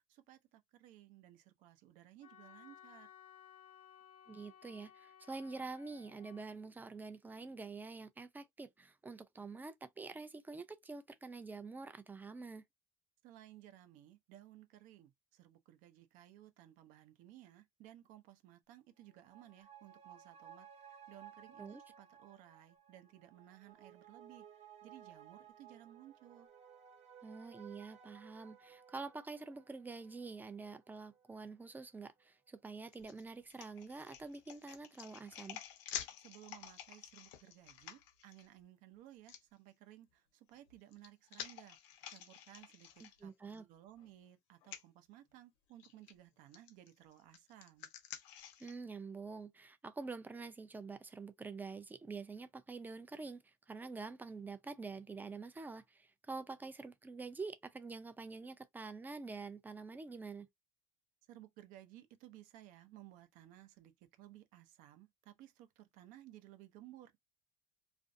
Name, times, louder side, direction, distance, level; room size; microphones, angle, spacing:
voice 1, 0.1-3.1 13.2-26.5 36.2-47.9 61.3-67.2, right 13 dB, 65° right, 0.6 m, -58 dB
Wind instrument woodwind instrument, 2.2-6.4, left 9 dB, 40° left, 0.5 m, -59 dB
voice 2, 4.3-12.6 21.6-21.8 27.2-35.6 43.0-43.6 48.6-60.5, right 4 dB, 10° right, 0.4 m, -47 dB
sound 1, 19.0-31.9 32.2-32.3, right 8 dB, 45° right, 0.9 m, -59 dB
Someone being gutted, 32.9-38.5 39.3-39.4 40.6-43.6 44.0-44.1 44.6-44.8 45.8-46.1 46.5-48.8, left 10 dB, 80° left, 0.7 m, -50 dB
2.5 x 2.0 x 2.5 m
supercardioid pair, 105°, 15 cm